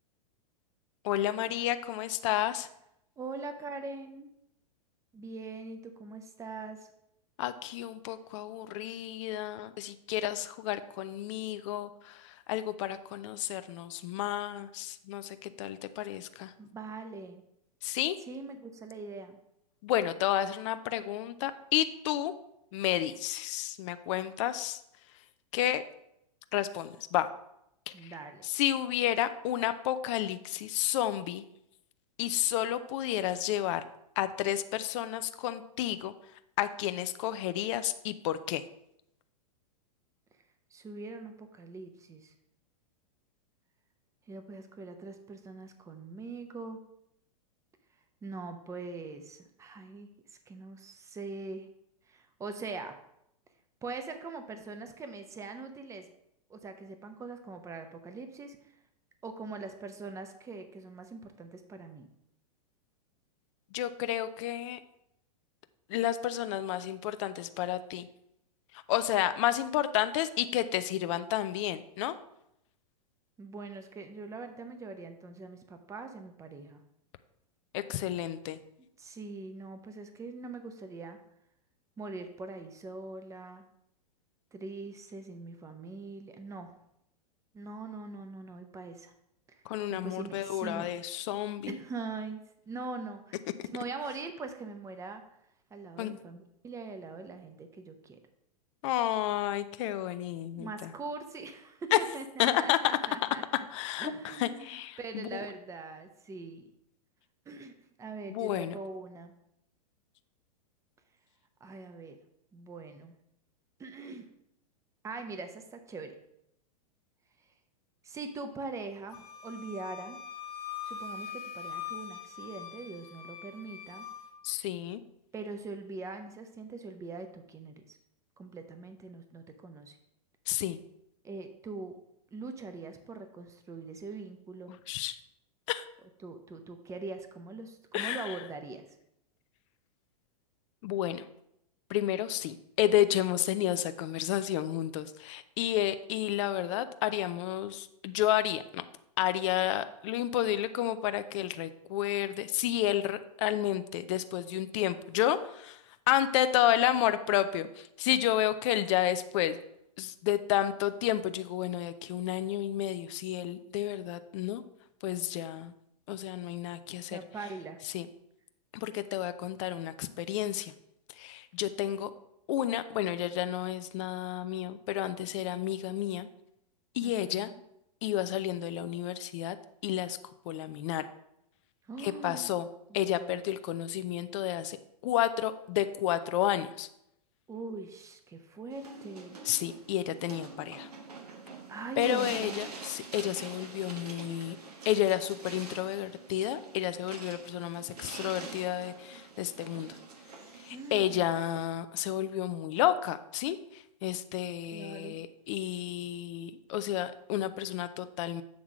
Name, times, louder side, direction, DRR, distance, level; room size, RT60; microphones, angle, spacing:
voice 1, 1.0-2.7 7.4-16.5 17.8-18.2 19.8-22.3 22.7-24.8 25.5-25.8 26.5-27.3 27.9-28.1 28.4-31.4 32.2-33.8 34.2-36.1 36.6-38.6 63.7-64.8 65.9-68.1 68.7-72.1 77.7-78.6 89.7-91.7 96.0-96.1 98.8-100.9 101.9-102.0 102.4-102.8 103.7-105.5 108.3-108.7 124.4-125.0 130.5-130.8 134.9-135.2 135.7-135.8 137.9-138.4 140.8-141.3 141.9-148.8 149.2-159.6 160.0-164.6 165.0-165.7 166.1-167.2 167.8-168.1 168.7-170.7 171.2-172.1 172.5-176.3 176.9-177.5 178.0-179.6 179.8-180.2 180.5-181.1 182.0-182.7 182.9-184.8 185.0-186.9 189.4-190.9 192.0-194.6 194.8-200.0 200.6-208.4, left 12 dB, 50° left, 11 dB, 0.5 m, -31 dB
voice 2, 3.2-4.3 5.1-6.9 16.6-17.4 18.3-19.4 27.9-28.5 40.7-42.3 44.3-46.8 48.2-50.1 50.5-51.7 52.1-53.0 53.8-56.1 56.5-58.6 59.2-62.1 73.4-76.8 79.0-81.2 82.0-83.6 84.5-86.7 87.5-89.1 89.5-89.6 89.9-90.9 91.7-92.4 92.7-93.3 93.7-95.2 95.7-98.2 100.5-103.7 104.0-106.7 107.5-107.7 108.0-109.3 111.6-112.2 112.5-113.1 113.8-114.2 115.0-116.1 118.0-120.2 120.9-124.1 125.3-128.0 128.4-130.0 131.2-132.0 132.3-134.8 136.2-138.8 167.1-167.8 177.0-177.6 181.9-182.5 182.9-183.4 187.5-189.4 191.7-192.8 200.7-201.3 204.7-205.2, right 3 dB, 15° right, 7 dB, 0.8 m, -42 dB
Wind instrument woodwind instrument, 119.1-124.3, left 7 dB, 75° left, 1.3 m, -42 dB
sound 1, 188.7-201.7, right 4 dB, 80° right, 1.4 m, -46 dB
7.4 x 3.6 x 6.0 m, 0.79 s
hypercardioid pair, 110°, 20 cm